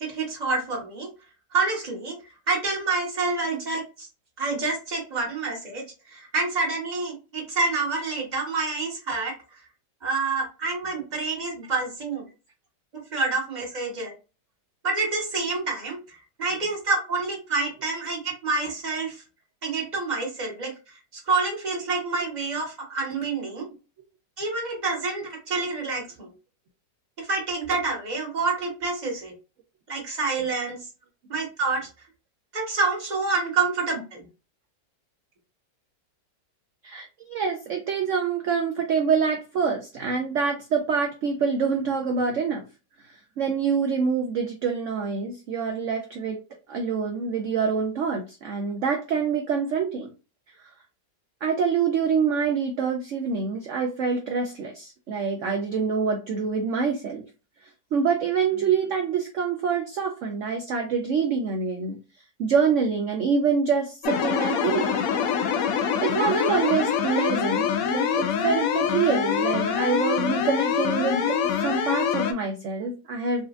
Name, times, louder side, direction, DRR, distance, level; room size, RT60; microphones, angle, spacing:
voice 1, 0.0-1.1 1.5-2.1 2.5-4.1 4.4-9.3 10.0-12.2 12.9-14.1 14.8-16.0 16.4-19.2 19.6-20.7 21.3-23.7 24.4-26.3 27.2-29.3 29.9-30.9 31.3-31.9 32.5-34.2, right 3 dB, 25° right, -3 dB, 1.3 m, -27 dB
voice 2, 36.8-42.6 43.0-46.4 46.7-50.1 51.4-57.2 57.9-62.0 62.4-65.0 65.4-65.6 66.0-73.5, right 5 dB, 80° right, 3 dB, 0.6 m, -26 dB
sound 1, 64.0-72.3, left 7 dB, 70° left, 0.8 m, -25 dB
4.1 x 2.4 x 2.4 m, 0.31 s
omnidirectional pair, 1.9 m